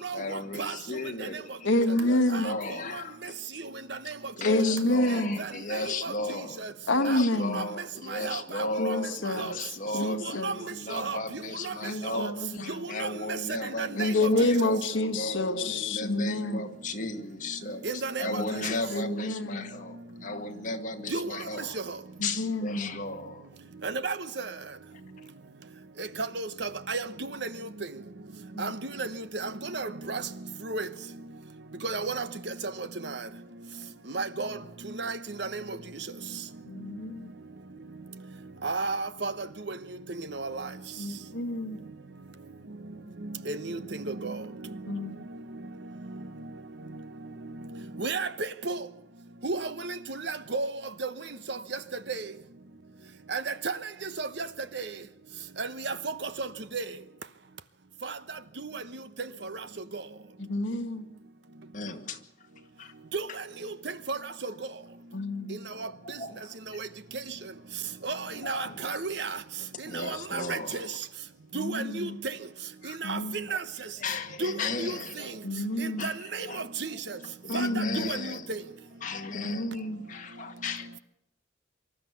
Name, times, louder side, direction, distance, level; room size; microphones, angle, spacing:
voice 1, 0.1-1.4 1.9-3.3 4.4-6.6 6.9-12.3 12.5-21.8 22.2-23.5 24.9-25.0 61.7-62.2 62.8-62.9 65.8-66.6 68.3-69.0 69.8-71.0 72.8-73.0 74.0-75.3 76.0-76.2 76.5-76.6 76.9-77.0 77.4-78.5 79.0-80.9, left 2 dB, 40° left, 2.0 m, -36 dB
voice 2, 1.6-2.6 4.4-5.4 6.9-7.7 8.8-9.5 9.9-10.6 11.8-12.8 13.9-16.6 18.2-18.5 18.9-19.7 22.2-22.9 28.5-28.7 36.6-37.3 41.0-41.8 44.9-45.1 60.4-61.1 65.1-65.6 71.5-72.2 73.0-73.4 75.4-76.1 77.5-78.1 79.3-80.0, left 1 dB, 75° left, 1.5 m, -28 dB
voice 3, 5.4-6.1 7.1-7.2 7.5-7.6 8.1-8.4 9.4-9.5 10.4-10.5 10.9-11.2 11.7-11.8 12.1-12.3 13.0-13.4 13.8-14.3 17.8-18.3 21.1-21.3 23.8-24.4 26.0-27.0 28.6-28.7 29.0-29.1 29.3-30.2 30.6-30.9 31.8-32.3 33.0-33.2 34.1-34.6 35.0-35.6 38.6-39.3 40.3-40.7 43.5-43.8 44.0-44.4 48.0-48.3 48.6-48.8 49.4-50.0 50.2-50.7 51.0-51.1 51.5-51.6 52.1-52.2 53.3-53.8 54.2-54.5 54.7-54.8 55.6-55.9 56.4-56.5 56.7-56.8 63.1-63.3 64.1-64.2 64.4-64.5 68.0-69.4 70.0-70.6 71.5-72.1 73.0-73.2 73.5-73.6 74.4-74.5 74.8-75.0 76.0-76.9 77.5-78.6, right 3 dB, 60° right, 1.0 m, -32 dB
25.5 x 13.0 x 8.2 m
head